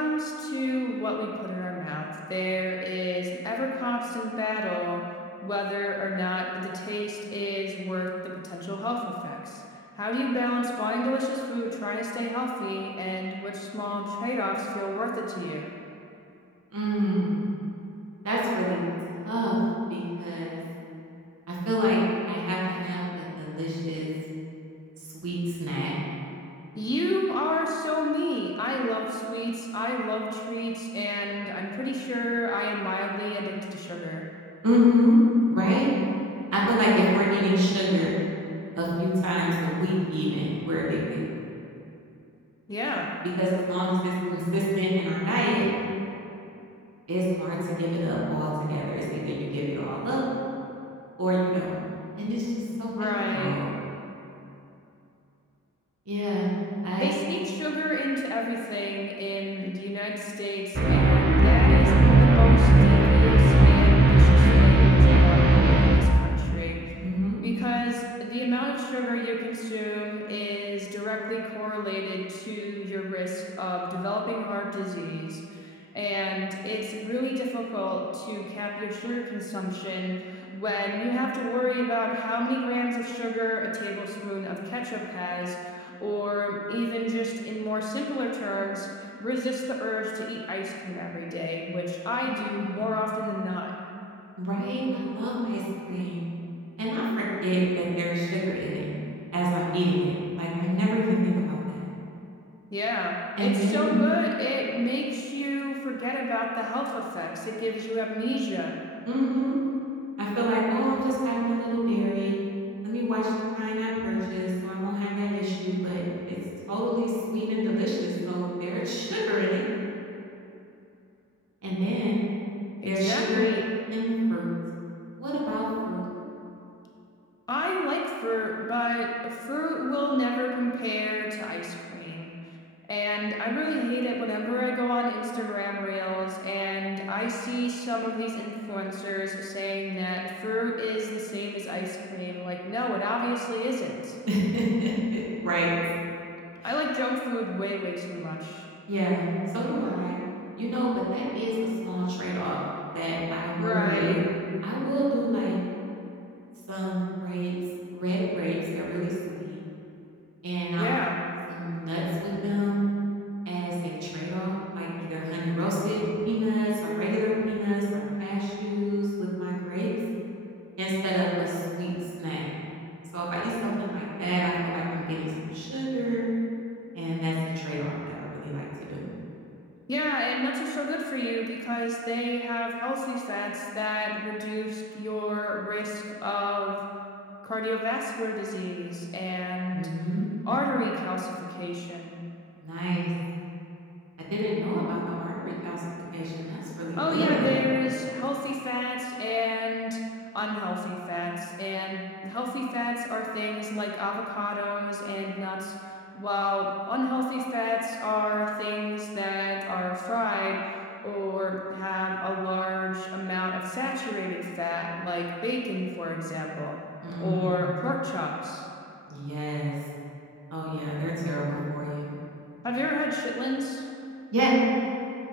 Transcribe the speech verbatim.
comes to what we put in our mouth, there is an ever constant battle whether or not the taste is worth the potential health effects. How do you balance buying delicious food, trying to stay healthy, and which small trade offs feel worth it to you? Mm, that's really tough because I feel like I have to have a delicious sweet snack. You are so me. I love sweets, I love treats, and I'm pretty sure I am mildly addicted to sugar. Mhm, right? I feel like if we're eating sugar a few times a week even, we're addicted. Yeah. Because as long as it's consistent in our diet, it's hard to give it up altogether. It's either you give it all up or you don't. And it's just so Right. difficult. Yeah, They I sneak sugar into everything in the United States, and that is one of the most devious and vicious things about living in this country. mhm, Because the amount of sugar you consume is directly correlated to your risk of developing heart disease. And it's really difficult to cap your sugar consumption when you have to worry about how many grams of sugar a tablespoon of ketchup has, or even just in more simpler terms, resist the urge to eat ice cream every day, which I do more often than not. right? I love ice cream, and I forget that there's sugar in it as I'm eating it. Like, I never even think about that. Yeah, And it's so then good. It makes you forget about the health effects. It gives you amnesia. mhm, I feel like, "Oh, I'm just having a little dairy. Let me watch the kind I purchased so I won't have that issue," but it's totally sweet and delicious, so there's sugar in it. And then there's sugar Exactly. in fruit. What about fruit? I like fruit, but fruit will never compare to ice cream. And I really hate it whenever I go on Instagram Reels and I see some of these influencers saying that fruit is the same as ice cream. Like, no, it obviously isn't. Right. I like junk food way, way too much. Yeah, so do I. You know, but that is a small trade-off that I will do. Right. I will do, like, some grapes, red grapes, they're really sweet, and I'll have Yeah. some nuts with them as a trade-off, like either honey roasted peanuts or regular peanuts or cashews with my grapes instead of a sweet snack. So if I eat something like that, I feel like I'm getting some sugar, and that's a trade-off that I really like to do. Yeah, and nuts are so good for you because they have healthy fats that reduce your risk of cardiovascular disease and Mhm. artery calcification. Nice. I didn't know about the artery calcification. That's really Oh, yeah, good. there's healthy fats and unhealthy fats. And healthy fats are things like avocados and nuts, while unhealthy fats are things that are fried or have a large amount of saturated fat, like bacon, for example, or Mhm. pork chops. Yes. Oh, yeah, they're terrible for you. Have you ever had chitlins? Yeah.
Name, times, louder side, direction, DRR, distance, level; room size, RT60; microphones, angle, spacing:
voice 1, 0.0-5.0 5.4-8.1 8.4-9.6 10.0-15.7 26.7-34.2 42.7-43.1 53.0-53.6 56.9-66.8 67.4-93.7 102.7-108.7 122.8-123.6 127.5-132.3 132.9-144.2 146.6-148.6 153.6-154.2 160.8-161.2 179.9-186.8 187.4-189.9 190.5-192.1 196.9-200.0 200.3-216.7 217.2-218.6 222.6-223.9, left 1 dB, 15° left, 0 dB, 0.6 m, -30 dB
voice 2, 16.7-17.5 18.2-18.8 19.2-19.6 19.9-20.6 21.5-24.1 25.1-25.9 34.6-35.2 35.5-35.9 36.5-38.2 38.7-41.2 43.2-45.7 47.1-50.2 51.2-51.7 52.2-53.1 53.3-53.7 56.1-56.5 56.8-57.2 67.0-67.4 92.2-92.8 94.4-96.2 96.8-98.9 99.3-101.8 103.4-103.9 109.1-109.6 110.2-112.4 112.8-116.4 116.7-119.6 121.6-122.2 122.9-123.5 123.9-124.5 125.2-126.1 144.3-145.7 146.6-146.7 148.9-149.3 149.5-150.2 150.6-152.6 152.9-154.2 154.6-155.6 156.7-157.5 157.9-159.6 160.4-160.9 161.5-162.8 163.5-169.9 170.8-171.9 172.2-172.4 173.1-176.2 176.9-177.3 177.6-179.1 189.7-190.3 192.6-193.1 194.2-195.8 196.1-197.5 217.0-217.6 219.1-219.7 220.5-222.2 224.3-224.5, equal, 75° right, -4 dB, 1.7 m, -27 dB
sound 1, 60.7-66.0, right 1 dB, 45° right, 0.8 m, -16 dB
8.2 x 6.0 x 3.8 m, 2.7 s
head